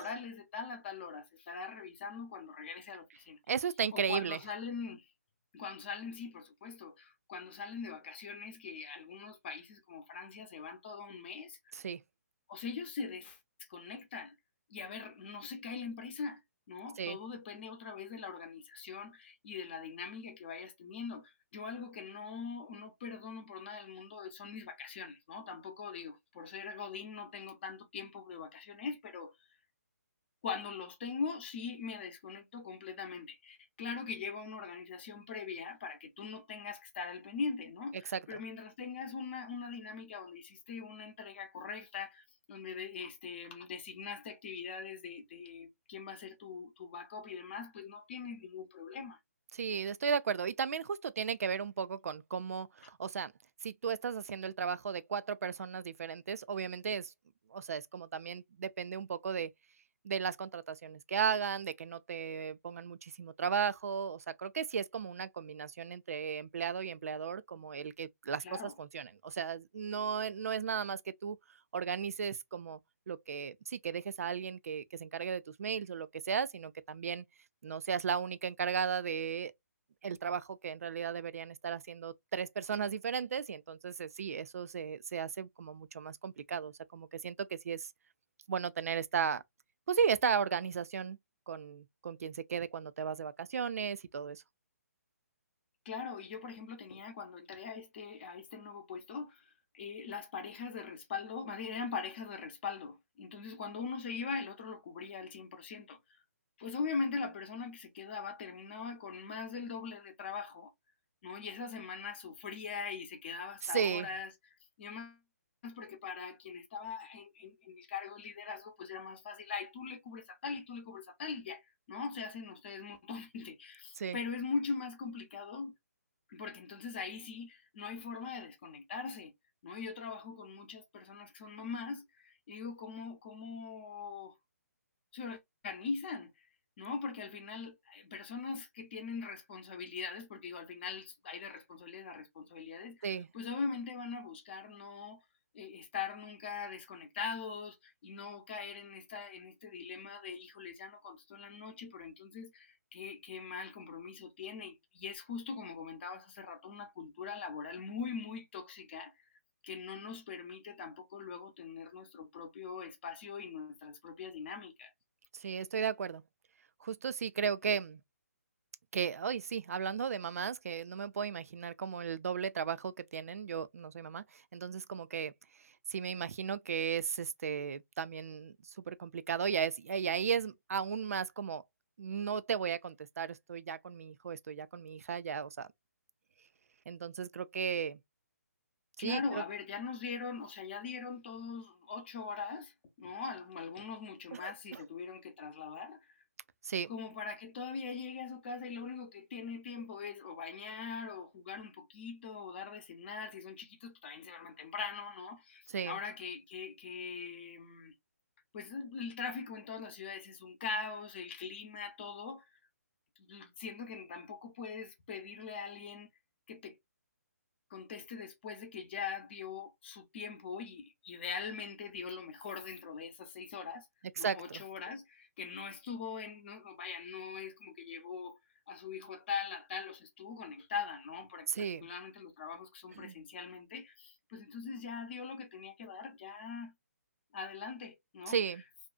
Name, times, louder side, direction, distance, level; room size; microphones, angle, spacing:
voice 1, 0.0-3.4 3.9-5.0 5.5-11.6 12.5-13.4 13.7-14.3 14.7-16.4 16.7-29.3 30.4-49.2 52.8-52.9 68.4-68.7 95.8-99.5 99.7-106.2 106.6-110.7 111.2-114.3 114.8-115.2 115.6-125.7 126.3-129.3 129.6-134.4 135.1-136.3 136.8-143.1 143.3-145.2 145.5-159.2 159.6-164.9 189.0-196.1 196.9-207.9 208.5-212.4 213.2-216.1 216.5-216.8 217.7-223.9 224.2-228.4 228.7-236.7 237.3-238.4, left 5 dB, 40° left, 0.8 m, -42 dB
voice 2, 3.5-4.4 11.7-12.0 17.0-17.2 38.1-38.4 49.5-53.3 53.6-57.1 57.5-59.5 60.0-71.4 71.7-72.8 73.1-77.2 77.6-79.5 80.0-87.9 88.5-89.4 89.9-91.2 91.5-94.4 113.6-114.1 124.0-124.2 143.0-143.3 165.3-166.2 166.8-168.0 168.9-175.3 175.9-181.6 182.0-185.7 186.9-188.0 189.0-189.4 194.3-194.8 196.6-196.9 205.7-206.0 224.2-224.6 231.5-231.9 233.0-233.1 238.3-238.6, right 7 dB, 65° right, 0.3 m, -35 dB
2.5 x 2.4 x 2.3 m
hypercardioid pair, 145°, 9 cm